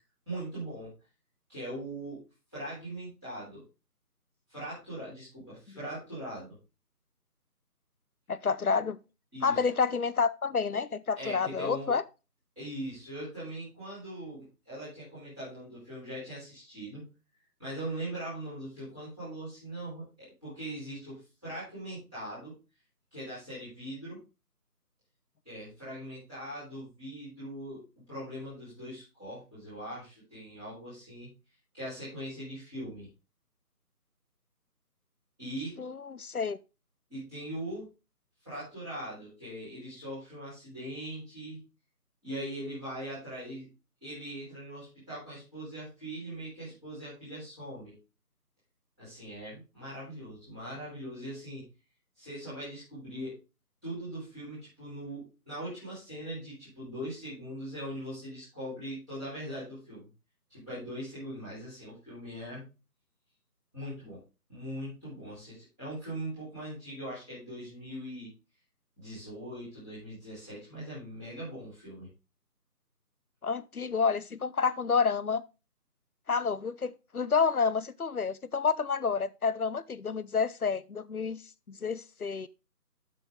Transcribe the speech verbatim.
Muito bom, que é o fragmentado. Fratura, desculpa, fraturado. É fraturado? Isso. Ah, tem fragmentado também, né? Tem fraturado, é, é outro, um... é? Isso, eu também, quando ela tinha comentado o nome do filme, já tinha assistido, mas eu não lembrava o nome do filme, quando falou assim, não, é porque existe o Fragmentado, que é da série Vidro, é Fragmentado, Vidro, o problema dos dois corpos, eu acho, tem algo assim, que é a sequência de filme. E, hum, sei. E tem o Fraturado, que é, ele sofre um acidente, e aí ele vai atrás, ele entra no hospital com a esposa e a filha, e meio que a esposa e a filha somem. Assim, é maravilhoso, maravilhoso. E assim, você só vai descobrir tudo do filme, tipo, no, na última cena de, tipo, dois segundos é onde você descobre toda a verdade do filme. Tipo, é dois segundos, mas assim, o filme é muito bom, muito bom. Assim, é um filme um pouco mais antigo, eu acho que é dois mil e dezoito, dois mil e dezessete, mas é mega bom o filme. Antigo, olha, se comparar com Dorama, tá novo, viu? Porque o Dorama, se tu vê, os que estão botando agora, é Dorama antigo, dois mil e dezessete, dois mil e dezesseis,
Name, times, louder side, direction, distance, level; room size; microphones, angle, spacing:
voice 1, 0.3-0.9 1.5-2.2 2.5-3.6 4.5-6.6 9.3-9.6 11.2-11.9 12.6-17.0 17.6-22.6 23.1-24.2 25.4-31.3 31.7-33.1 35.4-35.8 37.1-37.9 38.4-41.6 42.2-43.7 44.0-48.0 49.0-51.6 52.2-53.4 53.8-60.1 60.5-62.6 63.7-64.2 64.5-68.3 69.0-72.1, right 1 dB, 5° right, 2.4 m, -41 dB
voice 2, 8.3-9.0 9.4-12.0 35.8-36.6 73.4-75.4 76.3-81.4 81.7-82.5, left 5 dB, 65° left, 0.8 m, -29 dB
12.0 x 6.2 x 3.6 m
figure-of-eight pair, 175°, 48 cm